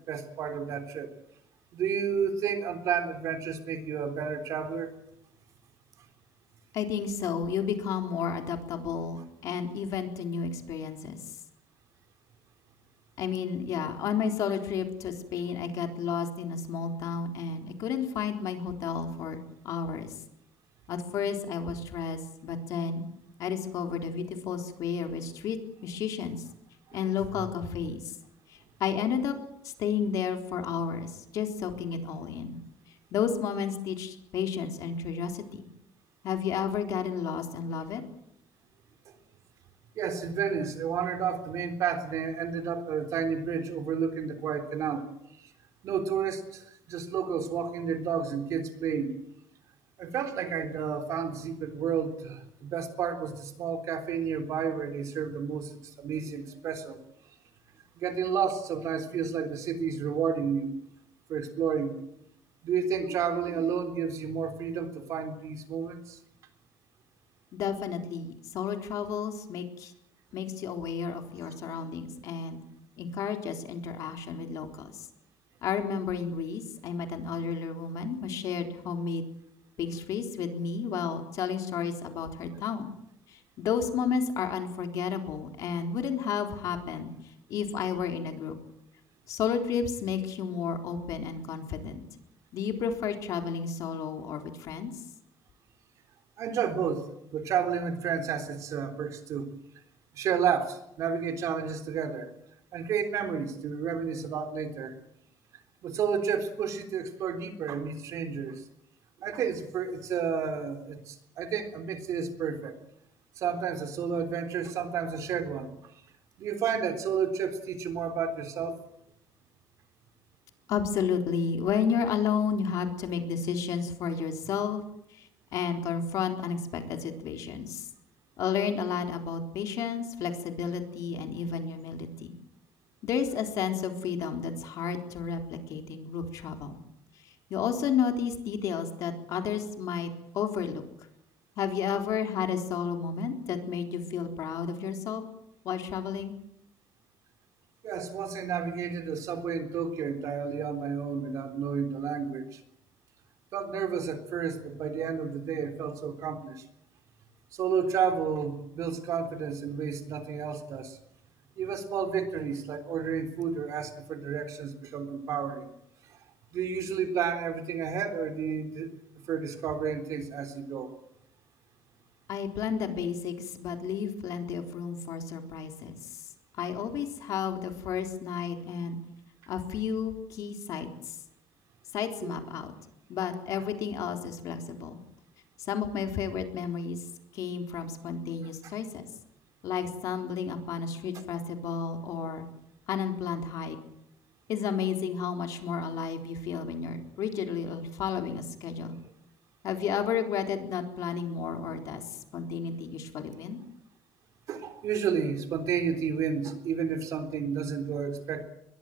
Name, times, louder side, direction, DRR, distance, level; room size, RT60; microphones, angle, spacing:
voice 1, 0.1-1.1 1.7-4.9 26.9-27.0 27.3-27.4 40.0-45.1 45.4-45.5 45.8-49.1 50.0-57.0 58.0-60.7 61.3-62.0 62.6-66.2 96.4-99.5 100.1-102.3 102.7-104.9 105.8-108.6 109.2-112.7 113.4-115.9 116.4-118.8 147.8-152.6 153.5-156.6 157.5-161.0 161.6-165.7 166.1-166.2 166.5-169.0 169.2-170.9 182.2-182.4 204.5-208.4, right 7 dB, 60° right, 7 dB, 3.7 m, -31 dB
voice 2, 6.7-11.2 13.2-20.1 20.9-23.0 23.4-26.4 26.9-28.0 28.8-29.4 29.6-31.1 31.3-32.6 33.1-35.7 36.2-38.0 67.5-69.9 70.3-72.6 73.0-75.1 75.6-79.2 79.8-82.9 83.3-87.1 87.5-88.6 89.3-92.0 92.5-94.9 120.7-124.8 125.1-127.9 128.4-132.3 133.0-136.8 137.5-140.8 141.6-145.2 145.6-146.3 172.3-175.9 176.6-179.0 179.5-181.2 181.9-182.7 183.1-185.0 185.7-187.0 187.3-189.1 189.6-192.5 192.9-193.8 194.5-199.0 199.6-202.0 202.3-203.6, left 7 dB, 65° left, 4 dB, 3.8 m, -32 dB
23.0 x 21.5 x 7.7 m, 0.78 s
cardioid pair, 150°, 6 cm